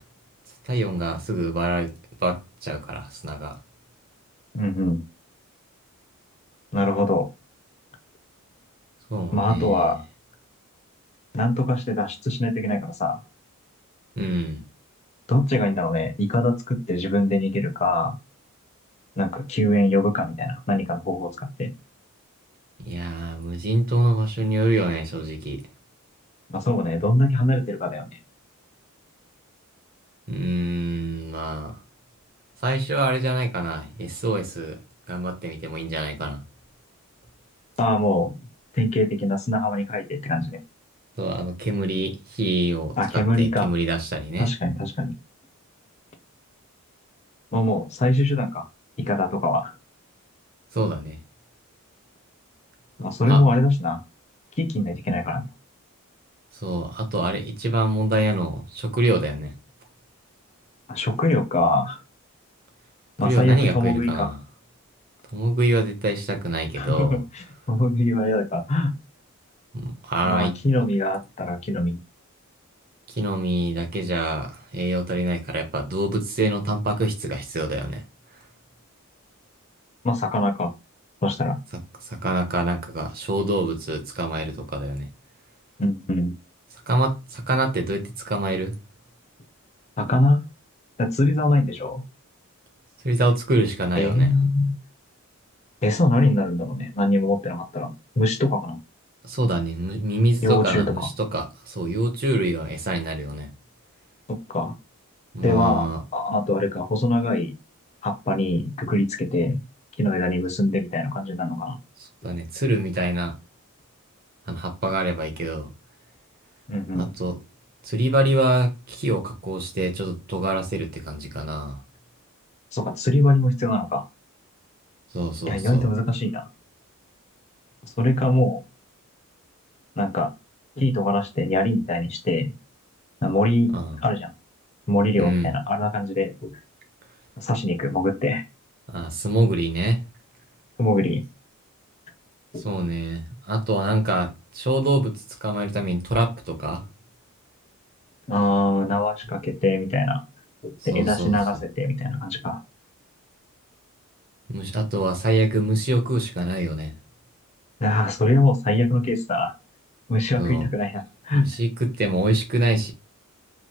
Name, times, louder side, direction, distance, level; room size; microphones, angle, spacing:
voice 1, 0.6-1.9 2.2-3.5 9.1-9.9 14.2-14.6 22.8-25.6 30.3-31.8 32.6-34.8 35.1-36.4 41.2-44.5 50.7-51.2 53.3-53.4 56.5-59.5 63.2-64.4 65.3-67.2 69.7-70.5 73.2-78.0 82.1-85.1 86.9-88.7 93.0-94.3 99.2-103.5 105.3-106.0 112.2-113.4 114.5-115.7 116.9-117.4 117.8-121.8 125.1-125.9 133.7-134.0 135.2-135.5 138.9-140.0 142.6-146.8 150.9-151.6 154.5-156.9 160.4-160.7 161.3-162.9, right 1 dB, 40° right, 0.7 m, -25 dB
voice 2, 4.5-5.0 6.7-7.3 9.3-10.0 11.3-13.2 15.3-18.2 19.2-21.7 26.5-28.1 37.8-38.4 38.7-40.6 43.0-43.7 44.4-45.1 47.5-48.7 49.0-49.7 53.0-54.0 54.6-55.5 60.9-62.0 63.2-64.3 66.8-68.9 70.2-72.0 80.0-80.7 81.2-81.6 85.8-86.3 90.0-90.4 91.0-92.0 94.0-94.8 95.8-97.9 98.2-98.8 100.4-100.9 104.3-104.7 105.4-105.9 106.1-107.5 108.0-109.6 110.0-111.8 116.7-117.1 122.7-124.0 125.5-126.5 128.0-128.6 130.0-130.3 130.8-132.5 133.2-133.7 134.0-134.3 134.9-136.6 137.4-138.4 140.8-141.2 142.5-142.6 148.3-150.2 150.6-152.6 157.8-159.5 160.1-161.5, left 1 dB, 30° left, 0.4 m, -22 dB
2.9 x 2.5 x 2.8 m
head